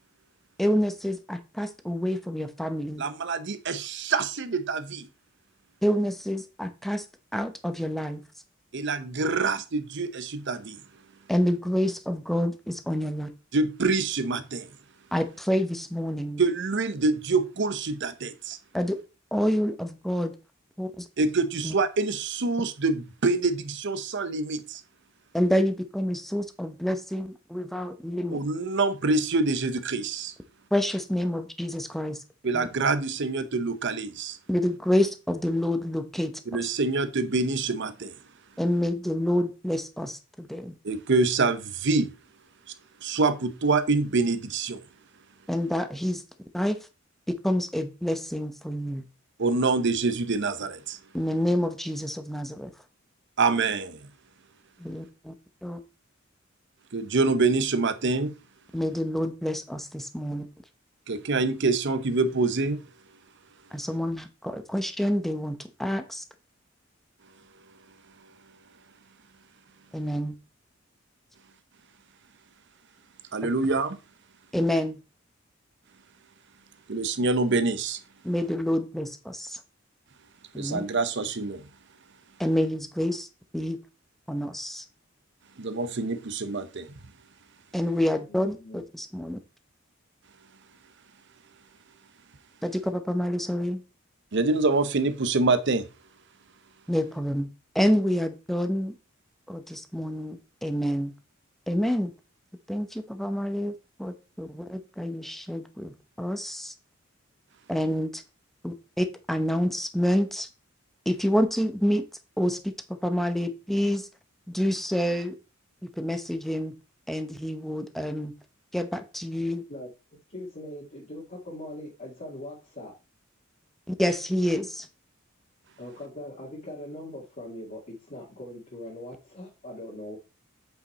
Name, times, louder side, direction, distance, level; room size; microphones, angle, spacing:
voice 1, 0.6-3.0 5.8-7.0 7.3-8.2 11.3-13.3 15.1-16.4 18.7-19.0 19.3-20.3 20.8-21.1 21.6-21.7 25.3-28.4 30.7-32.2 32.5-32.7 34.5-36.3 38.6-40.8 45.5-46.2 46.5-46.8 47.3-49.1 51.1-52.7 54.8-55.3 55.6-55.8 58.7-60.5 63.7-66.2 69.9-70.3 73.4-73.5 74.5-75.0 78.2-79.6 80.5-80.9 82.4-83.3 83.5-83.8 84.3-84.8 87.7-89.4 92.6-93.8 96.9-97.5 97.7-98.9 99.5-101.1 101.7-102.1 102.7-106.7 107.7-108.2 108.6-110.5 111.1-112.0 112.4-114.1 114.5-115.4 116.0-116.7 117.1-118.3 118.7-119.6 123.9-124.9, equal, ahead, 0.9 m, -28 dB
voice 2, 3.0-5.1 8.7-10.8 13.5-14.7 16.4-18.6 21.2-24.8 28.3-30.3 32.4-34.4 36.5-38.1 40.8-42.1 43.0-44.8 49.4-51.0 53.4-54.0 56.9-58.3 61.1-62.8 73.3-74.0 76.9-78.0 80.6-81.6 85.6-86.9 94.3-95.9, right 3 dB, 60° right, 0.8 m, -26 dB
voice 3, 88.3-88.9 119.7-119.9 120.3-122.9 125.8-130.2, left 1 dB, 40° left, 1.9 m, -41 dB
8.1 x 5.5 x 4.1 m
head